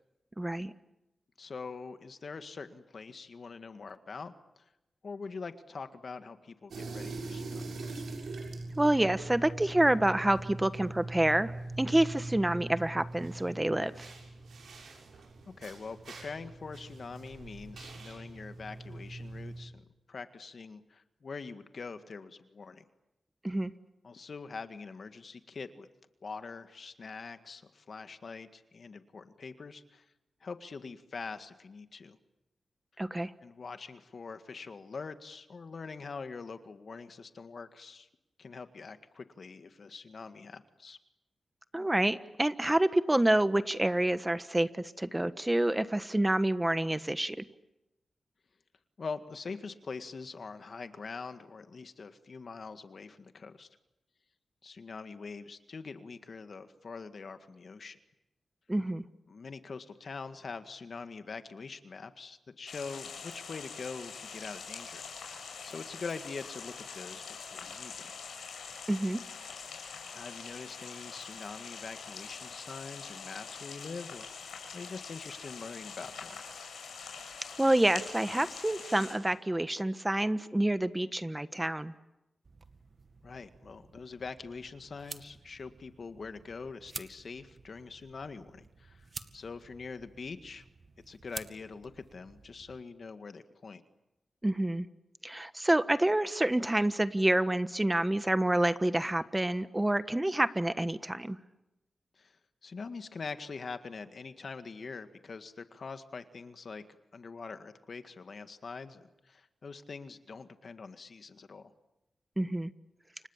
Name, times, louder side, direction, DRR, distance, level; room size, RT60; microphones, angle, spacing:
voice 1, 0.4-0.7 8.8-14.1 23.4-23.7 33.0-33.3 41.7-47.4 58.7-59.0 68.9-69.2 77.6-81.9 94.4-94.9 95.2-101.4 112.4-112.7, right 1 dB, 20° right, 12 dB, 1.4 m, -28 dB
voice 2, 1.4-4.6 5.0-8.0 15.6-22.8 24.0-25.9 26.2-30.1 30.4-32.2 33.4-38.1 38.4-41.0 49.0-53.7 54.6-58.0 59.3-65.4 65.6-68.1 70.1-76.4 83.2-89.1 89.3-90.7 91.1-93.8 102.2-102.4 102.6-106.8 107.1-111.7, left 4 dB, 65° left, 9 dB, 1.9 m, -44 dB
sound 1, 6.7-19.6, right 2 dB, 85° right, 6.9 m, -42 dB
sound 2, 62.7-79.1, left 5 dB, 90° left, 6.7 m, -44 dB
Lighter Flick, 82.4-92.8, right 4 dB, 55° right, 2.0 m, -50 dB
29.5 x 25.5 x 7.4 m, 0.94 s
cardioid pair, 50°, 0 cm